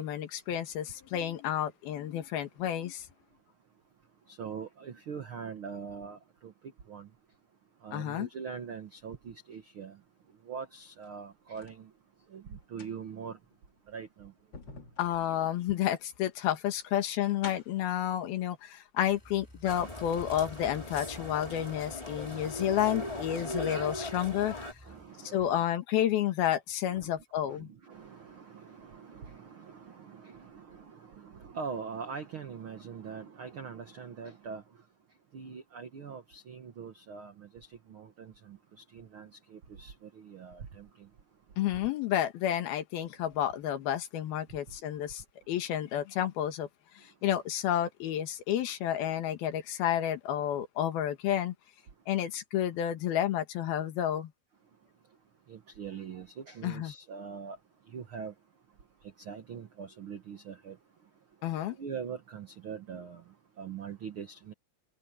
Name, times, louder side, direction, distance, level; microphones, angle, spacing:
voice 1, 0.0-3.1 7.9-8.3 15.0-24.7 25.2-27.7 41.6-46.7 47.0-51.5 52.1-54.3 56.6-56.9 61.4-61.8, left 11 dB, 75° left, 3.4 m, -31 dB
voice 2, 4.3-6.5 6.9-7.1 7.8-10.0 10.5-11.9 12.3-13.4 13.9-14.3 19.8-19.9 20.2-20.3 22.2-22.4 23.3-23.5 24.3-24.4 24.8-25.6 26.9-27.1 27.4-34.6 35.3-38.6 38.9-41.1 55.5-57.6 57.9-58.3 59.2-60.8 61.7-63.2 63.6-64.5, right 6 dB, 80° right, 1.1 m, -43 dB
sound 1, 10.8-11.8 12.5-17.9 18.9-19.0 19.4-20.2 20.5-20.6, left 4 dB, 35° left, 2.5 m, -51 dB
sound 2, 19.1-25.1, equal, 5° right, 6.1 m, -54 dB
sound 3, 19.6-24.7, left 1 dB, 10° left, 2.4 m, -39 dB
omnidirectional pair, 4.4 m